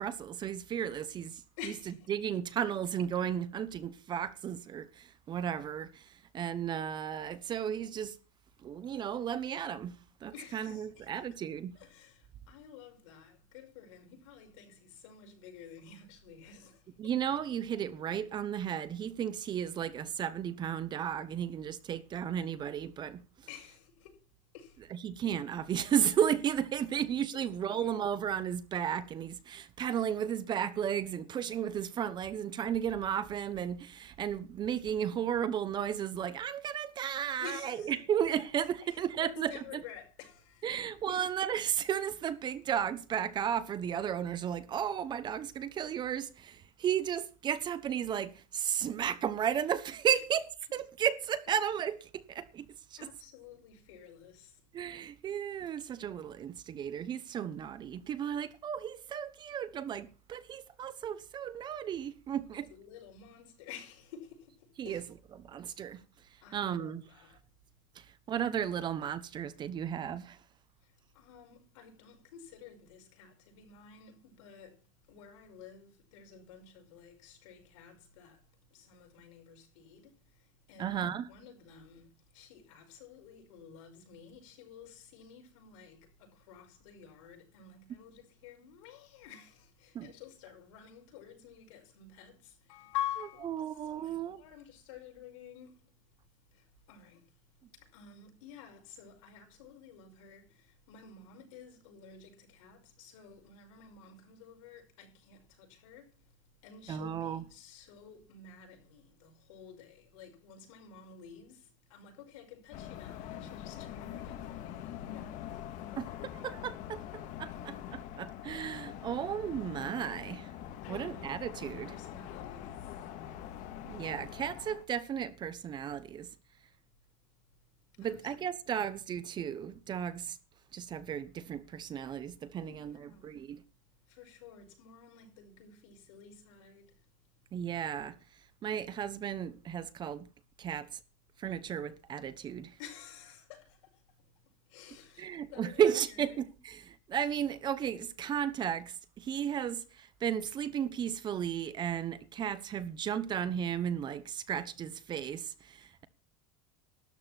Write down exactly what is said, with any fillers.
Russell, so he's fearless. He's used to digging tunnels and going hunting foxes or whatever. And uh, so he's just, you know, let me at him. That's kind of his attitude. I love that. Good for him. He probably thinks he's so much bigger than he actually is. You know, you hit it right on the head. He thinks he is like a seventy pound dog and he can just take down anybody, but he can't, obviously. they, they usually roll him over on his back and he's pedaling with his back legs and pushing with his front legs and trying to get him off him and, and making horrible noises like, I'm gonna die. and, and then, well, and then as soon as the big dogs back off or the other owners are like, oh, my dog's gonna kill yours, he just gets up and he's like, smack him right in the face and gets at him again. He's just absolutely fearless. Yeah, such a little instigator. He's so naughty. People are like, oh, he's so cute. I'm like, but he's also so naughty. He's a little monster. He is a little monster. Um, what other little monsters did you have? Um, I don't consider this cat to be mine, but where I live, there's a bunch of like stray cats that some of my neighbors feed. And uh-huh. one of them, she absolutely loves me. She will see me from like across the yard and like I will just hear meow and she'll start running towards me to get some pets. Oh, my alarm just started ringing. All right. Um, yeah, so I absolutely love her. My mom is allergic to cats, so whenever my mom comes over, I can't touch her. And she'll oh. be so mad at me the whole day. Like once my mom leaves, I'm like, okay, I can pet you now. And she'll just turn Oh my. What an attitude. Yeah, cats have definite personalities. But I guess dogs do too. Dogs just have very different personalities depending on their breed. For sure. It's more on like the goofy, silly side. Yeah. My husband has called cats furniture with attitude. Which, I mean, okay, context. He has been sleeping peacefully and cats have jumped on him and like scratched his face.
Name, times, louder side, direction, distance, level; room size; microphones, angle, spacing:
voice 1, 0.0-1.4 2.1-8.2 8.6-10.0 10.2-11.7 17.0-23.2 24.9-39.8 40.6-50.4 50.7-52.7 52.9-53.0 54.7-62.7 64.8-65.0 65.4-66.0 66.5-67.0 67.9-70.4 80.8-81.3 89.9-90.1 93.5-94.4 106.9-107.4 116.0-120.5 120.9-121.9 123.9-126.3 128.0-130.4 130.7-133.6 137.5-138.2 138.6-140.3 140.6-140.9 141.4-142.8 145.2-156.1, right 9 dB, 25° right, 0.9 m, -34 dB
voice 2, 1.6-2.1 10.3-11.1 11.7-17.0 23.5-24.3 24.5-24.9 26.8-27.0 27.3-28.0 37.4-37.9 38.8-40.8 41.1-41.3 50.0-50.1 53.0-54.7 62.5-65.1 66.4-67.4 70.8-96.0 96.5-106.3 106.6-116.0 120.8-121.4 121.8-123.3 127.9-128.8 132.6-133.4 134.1-137.1 142.8-144.0 144.6-146.4, left 9 dB, 75° left, 5.6 m, -50 dB
sound 1, 112.7-124.8, left 10 dB, 50° left, 1.8 m, -44 dB
13.0 x 11.0 x 4.4 m
supercardioid pair, 150°, 17 cm